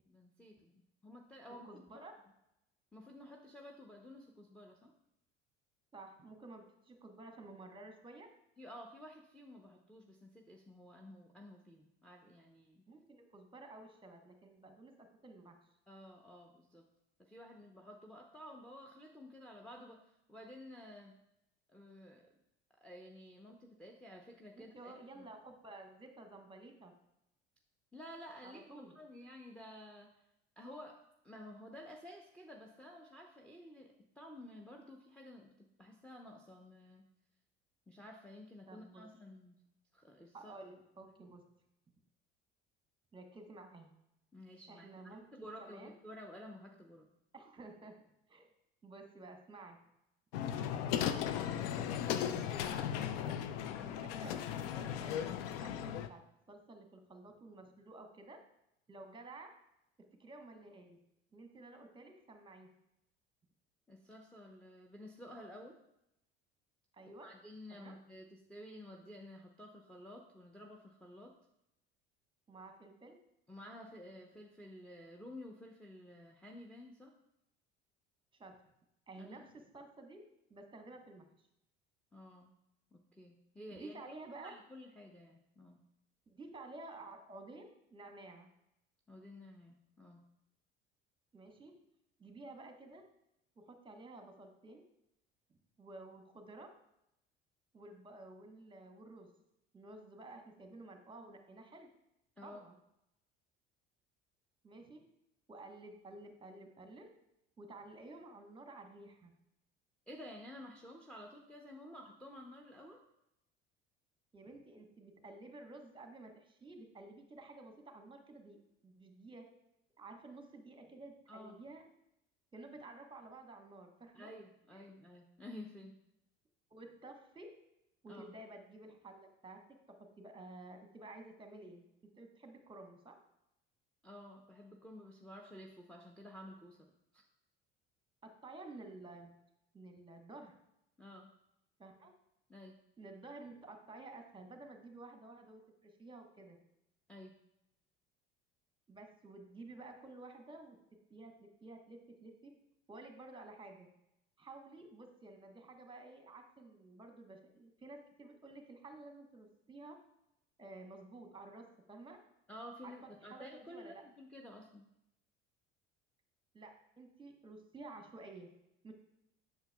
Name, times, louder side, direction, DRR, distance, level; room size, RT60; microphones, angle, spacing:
voice 1, 0.1-2.0 2.9-4.9 8.6-12.8 15.9-16.9 17.2-20.0 20.3-21.1 21.7-22.3 22.8-25.3 27.9-30.1 30.6-35.5 35.8-37.0 37.9-39.6 39.9-40.5 44.3-47.1 53.8-54.0 63.9-65.8 67.0-71.3 73.5-77.1 79.2-79.5 82.1-82.5 82.9-84.1 84.4-85.8 89.1-90.2 102.4-102.6 110.1-113.0 121.3-121.6 124.1-126.0 128.1-128.3 134.0-137.2 141.0-141.3 142.5-142.8 147.1-147.3 162.5-164.8, left 1 dB, 5° left, 1 dB, 0.7 m, -52 dB
voice 2, 1.6-2.1 5.9-8.3 12.9-15.6 24.5-26.9 28.4-28.9 38.7-39.0 40.3-41.4 43.1-43.9 44.7-45.9 47.3-47.9 48.3-48.5 48.8-49.8 50.5-51.9 52.3-53.4 54.0-54.5 54.7-56.2 56.5-58.4 58.9-59.5 60.2-61.0 61.3-62.7 66.9-67.3 67.7-67.9 72.5-73.1 78.3-78.6 79.1-80.2 80.5-81.3 83.7-84.5 86.3-88.5 91.3-91.7 92.2-93.0 93.6-94.8 95.5-96.7 97.7-99.3 99.7-101.9 102.4-102.7 104.6-105.0 105.5-107.1 107.6-109.3 114.3-118.6 118.8-119.5 120.0-121.8 122.5-124.3 124.7-124.9 126.7-127.5 128.0-129.6 129.9-131.9 132.2-133.1 138.2-139.3 139.7-140.5 141.8-142.1 143.0-146.6 148.9-150.8 151.1-152.5 152.9-153.9 154.4-160.0 160.6-162.2 162.8-162.9 163.2-164.0 166.5-168.5 168.8-168.9, right 2 dB, 15° right, 4 dB, 1.1 m, -52 dB
sound 1, 50.3-56.1, left 9 dB, 70° left, 0.5 m, -36 dB
8.0 x 6.2 x 2.3 m, 0.84 s
hypercardioid pair, 65°, 30 cm